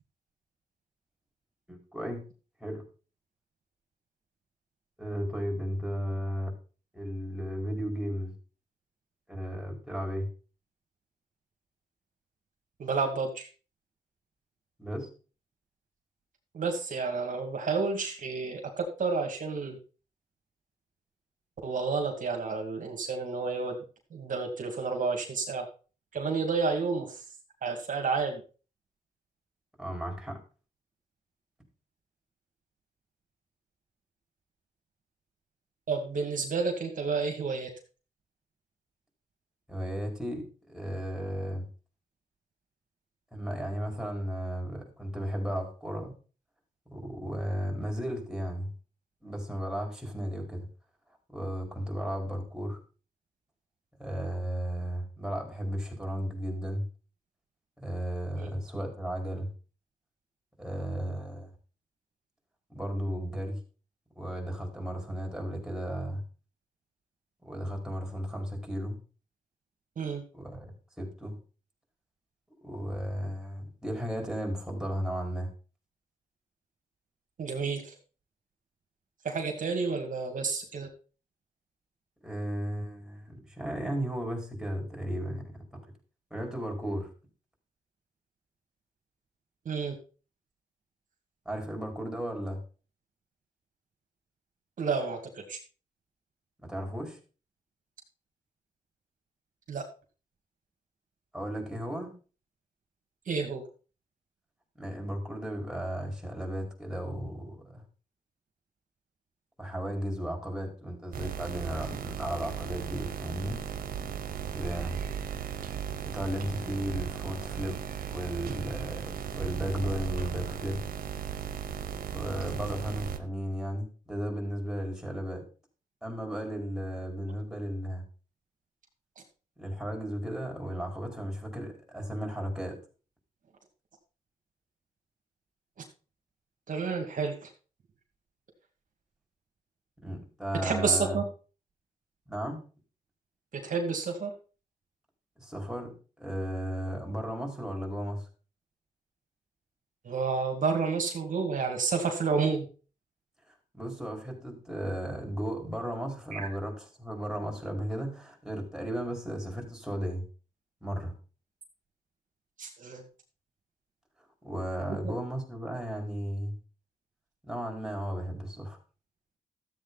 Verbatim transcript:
كويس. حلو. آه طيب انت الفيديو جيمز آه بتلعب ايه؟ بلعب ببجي. بس. بس يعني انا ما بحاولش اكتر عشان هو غلط يعني على الانسان ان هو يقعد قدام التليفون أربعة وعشرين ساعة، كمان يضيع يومه في في العاب. اه، معاك حق. طب بالنسبة لك انت بقى ايه هواياتك؟ هواياتي آه أما يعني مثلا آه كنت بحب ألعب كورة، وما زلت يعني، بس ما بلعبش في نادي وكده. وكنت بلعب باركور. آه بلعب بحب الشطرنج جدا. آه مم. سواقة العجل. آه برضو الجري. ودخلت ماراثونات قبل كده، ودخلت ماراثون خمسة كيلو، مم. وكسبته. ودي الحاجات يعني اللي بفضلها نوعا ما. جميل. في حاجة تاني ولا بس كده؟ آه مش عارف يعني، هو بس كده تقريبا يعني أعتقد. ولعبت باركور. مم. عارف ايه الباركور ده ولا؟ لا ما اعتقدش. ما تعرفوش؟ لا. اقول لك ايه هو. ايه هو؟ ما- الباركور ده بيبقى شقلبات كده و... وحواجز وعقبات، وانت ازاي تعدي من على من على العقبات دي، فاهمني كده يعني. اتعلمت فيه الفرونت فليب وال والباك داين والباك فليب، وبعض الحاجات التانيين يعني. ده ده بالنسبة للشقلبات. أما بقى لل... بالنسبة لل... للحواجز وكده والعقبات، فمش فاكر أسامي الحركات. تمام، حلو. انت. بتحب السفر؟ نعم. بتحب السفر؟ السفر آه برا مصر ولا جوا مصر؟ بره مصر وجوه، يعني السفر في العموم. بص، هو في حتة آه، جو برا مصر، فأنا ما جربتش أسافر برا مصر قبل كده، غير تقريبا بس سافرت السعودية مرة. وجوا مصر بقى يعني نوعا ما اه بحب السفر.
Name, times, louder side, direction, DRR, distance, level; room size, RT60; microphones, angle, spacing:
voice 1, 1.7-2.2 2.6-2.8 5.0-6.5 6.9-8.3 9.3-10.3 14.8-15.1 29.8-30.4 39.7-41.7 43.3-46.1 46.9-48.7 49.2-50.7 51.3-52.8 54.0-56.9 57.8-59.5 60.6-61.5 62.7-63.6 64.1-66.2 67.4-69.0 70.3-71.4 72.6-75.5 82.2-85.8 86.3-87.1 91.4-92.6 96.6-97.2 101.3-102.1 104.8-107.8 109.6-113.6 114.5-115.0 116.0-117.8 118.1-120.8 122.1-125.4 126.0-128.0 129.6-132.8 140.0-141.2 142.3-142.6 145.4-148.3 153.7-160.2 160.8-161.1 164.4-166.6 167.4-168.8, equal, ahead, 1 dB, 5.1 m, -35 dB
voice 2, 12.8-13.5 16.5-19.8 21.6-23.8 24.1-25.7 26.1-27.2 27.6-28.4 35.9-37.7 58.4-58.5 70.0-70.2 77.4-77.9 79.2-80.9 89.7-89.9 94.8-95.6 99.7-99.8 103.3-103.6 115.0-115.1 122.4-122.6 136.7-137.5 140.6-141.2 143.5-144.3 150.0-152.7 156.3-156.5 162.6-163.0 164.9-165.0, right 4 dB, 65° right, 2 dB, 2.4 m, -30 dB
sound 1, 111.1-123.2, right 8 dB, 85° right, 1.1 m, -36 dB
13.5 x 8.1 x 4.1 m, 0.36 s
cardioid pair, 80°, 15 cm